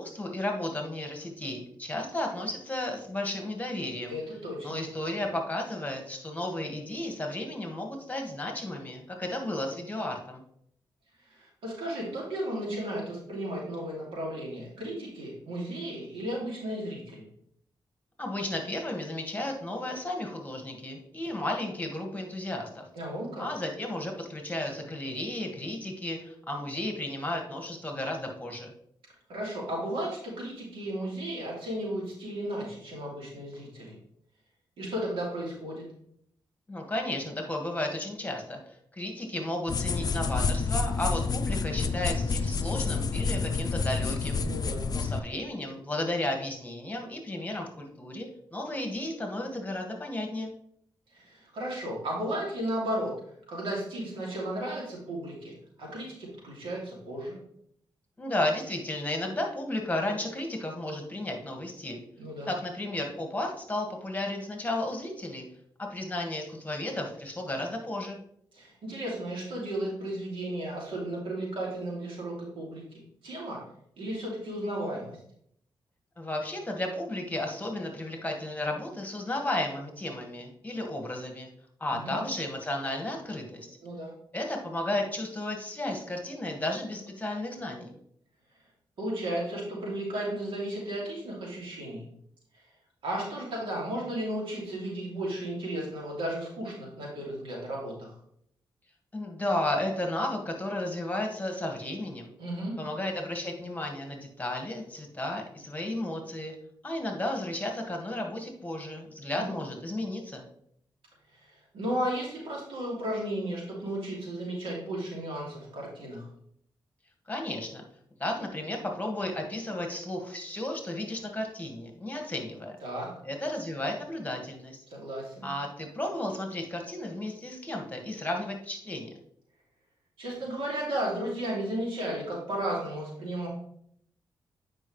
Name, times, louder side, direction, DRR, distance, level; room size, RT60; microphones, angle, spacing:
voice 1, 0.0-4.1 4.6-10.4 18.2-22.8 23.4-28.7 36.7-38.6 38.9-44.4 44.9-50.5 58.2-62.0 62.5-65.4 65.8-68.2 76.2-81.5 81.8-83.7 84.3-87.9 99.1-102.3 102.8-106.5 106.8-110.4 117.3-117.8 118.2-122.8 123.2-124.8 125.4-129.1, left 1 dB, 20° left, 2 dB, 1.8 m, -33 dB
voice 2, 4.1-4.8 11.3-17.3 22.9-23.5 29.3-33.9 34.8-35.8 44.4-44.9 51.1-53.1 53.5-55.5 55.8-57.4 62.2-62.5 68.5-72.8 73.2-73.6 74.0-75.2 81.9-82.2 83.8-84.1 89.0-92.0 93.0-98.1 102.4-102.7 109.3-109.6 111.3-116.2 122.8-123.1 124.9-125.5 130.2-133.5, right 1 dB, 85° right, -2 dB, 2.8 m, -34 dB
sound 1, 39.7-45.2, left 4 dB, 50° left, 0.5 m, -29 dB
8.7 x 5.2 x 3.2 m, 0.69 s
cardioid pair, 70°, 9 cm